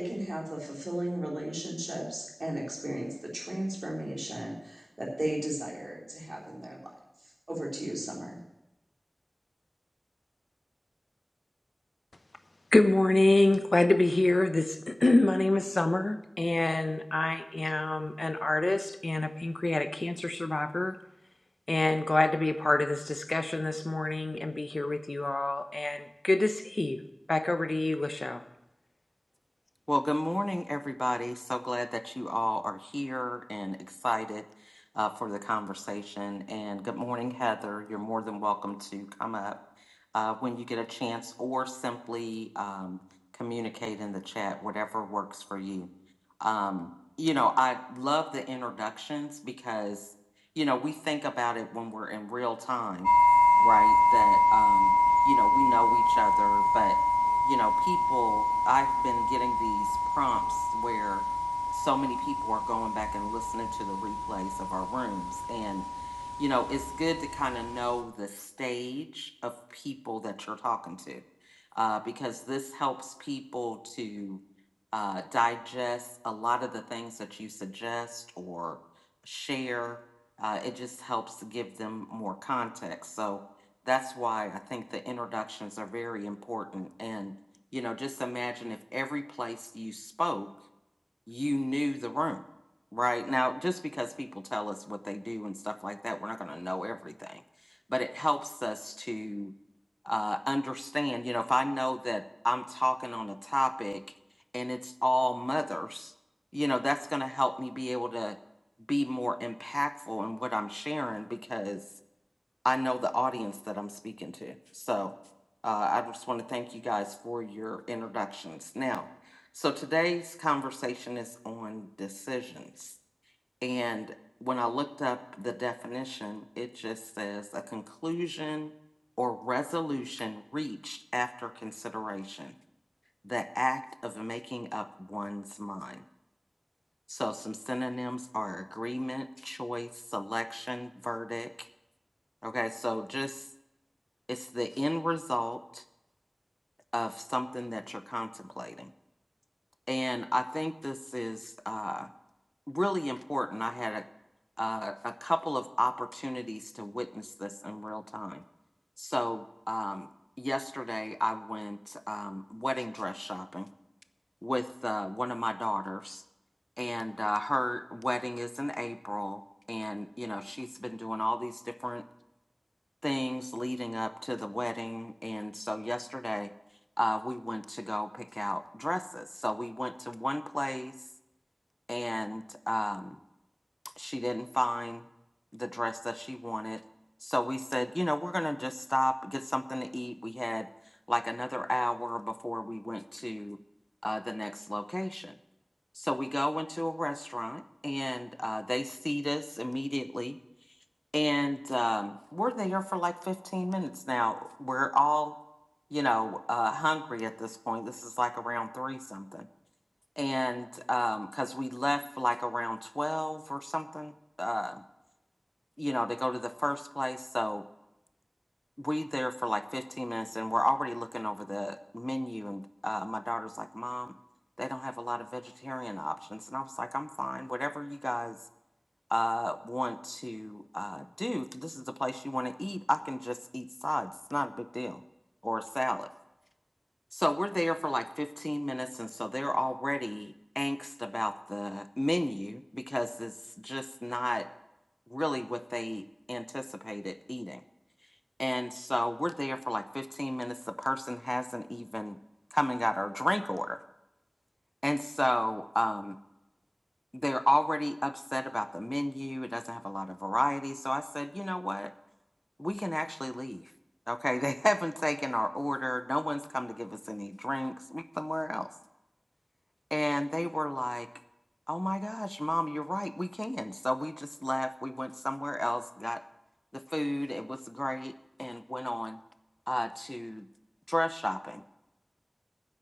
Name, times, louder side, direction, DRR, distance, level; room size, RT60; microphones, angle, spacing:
voice 1, 0.0-6.8 7.5-8.4, right 1 dB, 70° right, -2 dB, 3.6 m, -35 dB
voice 2, 12.7-21.0 21.7-27.0 27.3-28.4, left 2 dB, 85° left, 10 dB, 0.8 m, -26 dB
voice 3, 29.9-39.6 40.1-43.0 43.3-45.9 46.4-46.9 47.2-50.0 50.6-53.1 53.6-54.9 55.2-57.0 57.4-60.4 60.7-61.2 61.7-71.2 71.5-74.4 74.9-78.8 79.3-80.0 80.4-83.4 83.9-87.4 87.7-90.5 91.3-92.4 92.9-97.4 97.9-99.5 100.0-104.0 104.5-106.1 106.5-108.4 108.9-111.8 112.6-115.1 115.6-122.9 123.6-128.7 129.2-132.5 133.2-136.0 137.1-141.7 142.4-143.4 144.3-145.8 146.9-148.9 149.9-152.1 152.7-154.1 154.6-158.4 159.0-160.1 160.4-163.7 164.4-166.2 166.8-169.4 169.7-172.0 173.0-176.5 177.0-180.9 181.9-183.2 184.0-185.1 185.5-186.8 187.2-190.7 191.1-193.6 194.0-195.3 196.0-200.4 201.1-205.3 205.9-209.5 210.2-214.8 215.8-217.7 218.8-224.2 224.6-228.4 229.1-235.0 235.4-236.1 237.1-244.5 245.1-247.6 248.4-252.2 252.5-253.8 254.8-256.2 257.1-261.9 262.6-263.7 264.1-268.7 269.9-271.1 271.7-276.2 276.7-279.2 279.7-280.5 280.9-281.6, left 1 dB, 25° left, 11 dB, 0.7 m, -33 dB
sound 1, 53.0-68.0, left 1 dB, 50° left, 1.7 m, -26 dB
9.7 x 7.7 x 8.8 m, 0.91 s
wide cardioid pair, 40°, 0 cm